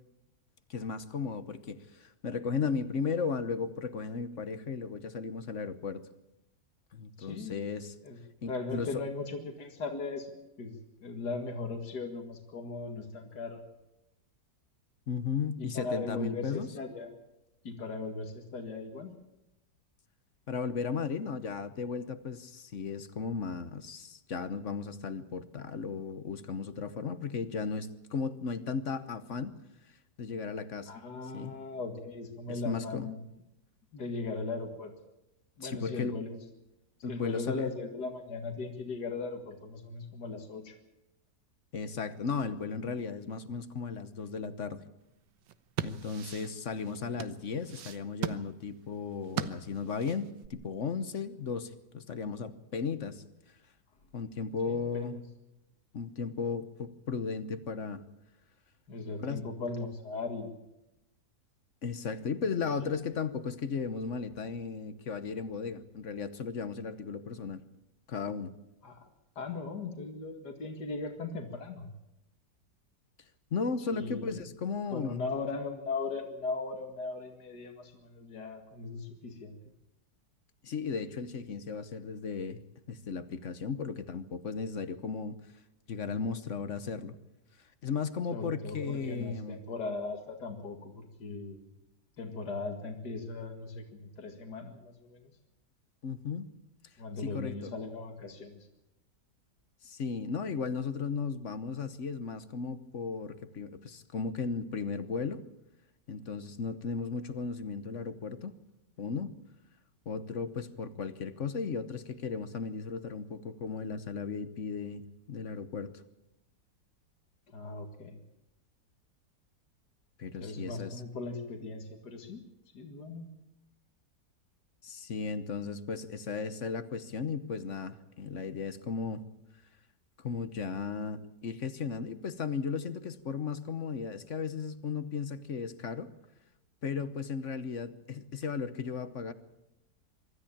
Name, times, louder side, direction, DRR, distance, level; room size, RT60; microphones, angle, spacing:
voice 1, 0.7-6.0 6.9-7.9 8.4-9.0 15.1-16.7 20.5-29.5 30.2-30.9 31.3-31.5 32.5-33.1 35.6-36.2 37.0-37.7 41.7-44.8 45.8-53.2 54.1-55.2 55.9-58.0 59.2-59.4 61.8-67.6 68.1-68.5 73.5-75.2 80.6-82.6 82.9-85.3 85.9-87.1 87.8-89.6 96.0-96.5 97.2-97.7 99.8-105.4 106.1-108.5 109.0-109.3 110.1-115.9 120.2-121.0 124.8-129.2 130.2-136.1 136.8-139.3, left 5 dB, 50° left, 12 dB, 1.2 m, -35 dB
voice 2, 7.2-7.6 8.0-10.3 10.6-10.7 11.0-13.6 15.6-17.1 17.6-19.1 30.9-33.2 33.9-34.9 35.6-36.4 37.1-40.8 54.7-55.2 58.9-60.5 62.5-62.8 68.8-69.1 69.4-71.9 73.9-74.3 74.9-79.6 88.3-91.6 92.2-95.3 97.0-98.7 117.5-118.2 120.4-122.4 122.7-123.3, left 3 dB, 70° left, 5 dB, 2.6 m, -38 dB
sound 1, 45.4-50.5, right 10 dB, 85° right, 1.6 m, -39 dB
24.5 x 13.5 x 8.7 m, 0.91 s
omnidirectional pair, 1.8 m